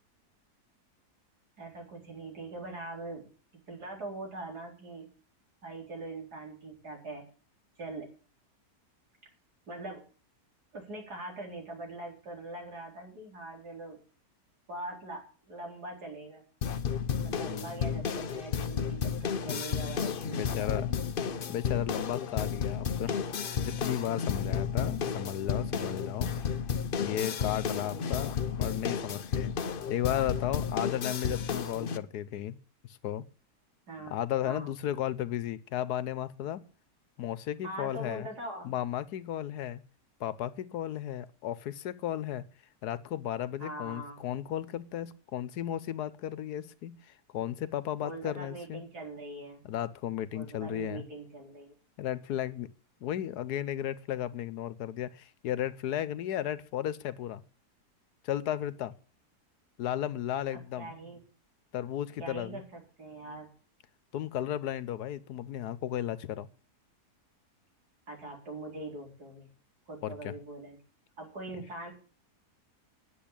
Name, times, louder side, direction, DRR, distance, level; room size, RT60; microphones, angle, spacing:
voice 1, 1.6-3.3 3.7-5.1 5.6-7.2 7.8-8.1 9.7-10.0 10.7-14.0 14.7-16.4 17.2-20.8 33.9-34.1 34.4-34.7 37.6-38.7 43.6-44.2 48.0-49.6 50.3-51.7 60.5-61.2 62.2-63.5 68.1-69.5 69.9-70.8 71.2-71.9, right 2 dB, 75° right, 0 dB, 4.9 m, -42 dB
sound 1, 16.6-32.0, left 7 dB, 50° left, 0.7 m, -32 dB
voice 2, 20.2-20.9 21.5-23.2 23.6-26.3 27.0-29.5 29.9-32.6 32.9-33.2 34.1-36.6 37.2-38.3 38.6-39.8 40.2-42.4 42.8-48.8 49.6-51.0 52.0-52.7 53.0-57.4 58.2-58.9 59.8-60.9 61.7-62.6 64.1-66.5 70.0-70.3, left 11 dB, 80° left, 16 dB, 1.3 m, -34 dB
10.5 x 7.7 x 8.7 m, 0.39 s
omnidirectional pair, 1.7 m